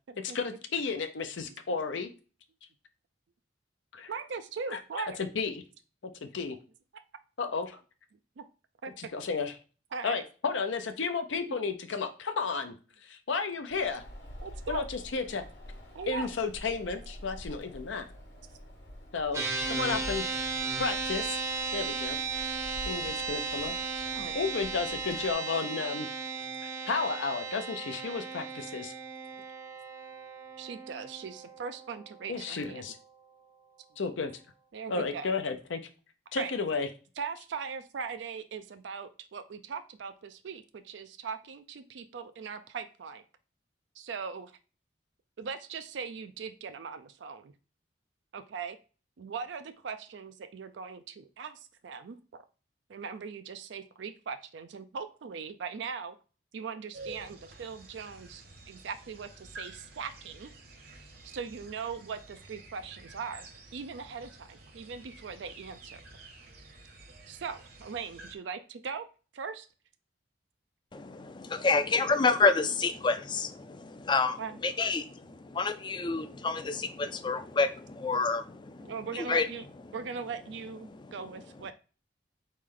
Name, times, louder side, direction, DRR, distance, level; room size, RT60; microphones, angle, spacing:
voice 1, 0.2-2.1 3.9-4.1 4.7-5.6 6.0-6.6 7.4-7.8 9.0-9.5 10.0-12.7 13.0-14.0 14.7-15.4 16.1-18.1 19.1-19.4 19.7-20.5 20.8-21.4 21.7-22.2 22.9-23.7 24.3-26.1 26.8-28.9 32.3-33.0 34.0-34.3 34.9-35.8 36.3-36.9, left 4 dB, 85° left, 7 dB, 0.6 m, -32 dB
voice 2, 4.1-5.2 8.4-8.5 8.8-8.9 9.9-10.2 11.4-11.5 14.4-14.8 15.9-16.3 24.0-24.4 30.6-32.8 34.7-35.3 36.4-36.5 37.2-43.2 44.0-44.5 45.4-47.5 48.3-48.8 49.2-52.4 52.9-56.2 56.5-60.5 61.2-63.4 63.7-66.0 67.3-69.1 69.3-69.7 74.4-74.6 78.8-79.6 79.9-81.7, right 5 dB, 70° right, 9 dB, 0.4 m, -40 dB
Wind, 13.7-25.3, equal, 65° left, 1.2 m, -47 dB
sound 1, 19.3-32.9, right 4 dB, 15° right, 0.6 m, -36 dB
sound 2, 56.9-68.4, right 2 dB, 55° right, 0.9 m, -50 dB
voice 3, 70.9-79.5 80.9-81.2, left 4 dB, 25° left, 10 dB, 0.4 m, -29 dB
4.2 x 3.2 x 3.7 m, 0.35 s
head